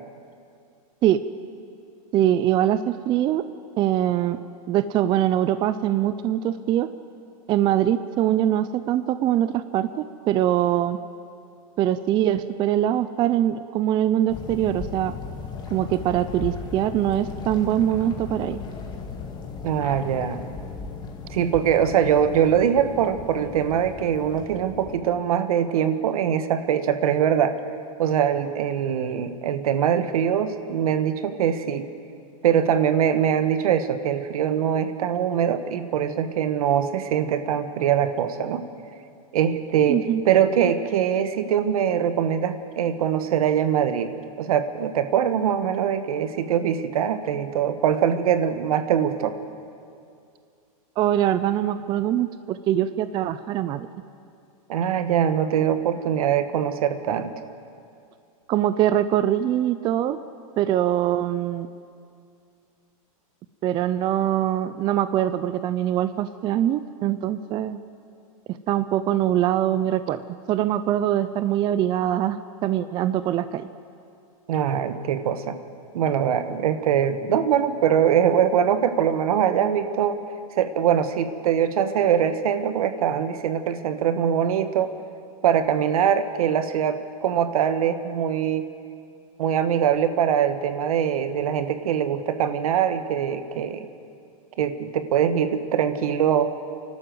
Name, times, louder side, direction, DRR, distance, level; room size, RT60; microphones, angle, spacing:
voice 1, 2.1-3.4 3.8-4.4 4.7-6.9 7.5-11.0 11.8-15.1 15.7-18.6 39.9-40.2 51.0-53.9 58.5-60.2 60.6-61.7 63.6-67.8 68.7-70.2 70.5-73.7, right 12 dB, 25° right, 13 dB, 0.5 m, -23 dB
sound 1, 14.3-25.0, left 5 dB, 25° left, 2.0 m, -36 dB
voice 2, 19.6-20.4 21.3-27.6 28.0-31.9 32.4-38.6 39.3-44.1 44.4-49.3 54.7-57.3 74.5-75.6 75.9-80.2 80.6-84.9 85.4-88.7 89.4-93.9 94.6-96.5, right 9 dB, 75° right, 10 dB, 1.4 m, -22 dB
28.0 x 12.5 x 7.8 m, 2.4 s
supercardioid pair, 145°, 19 cm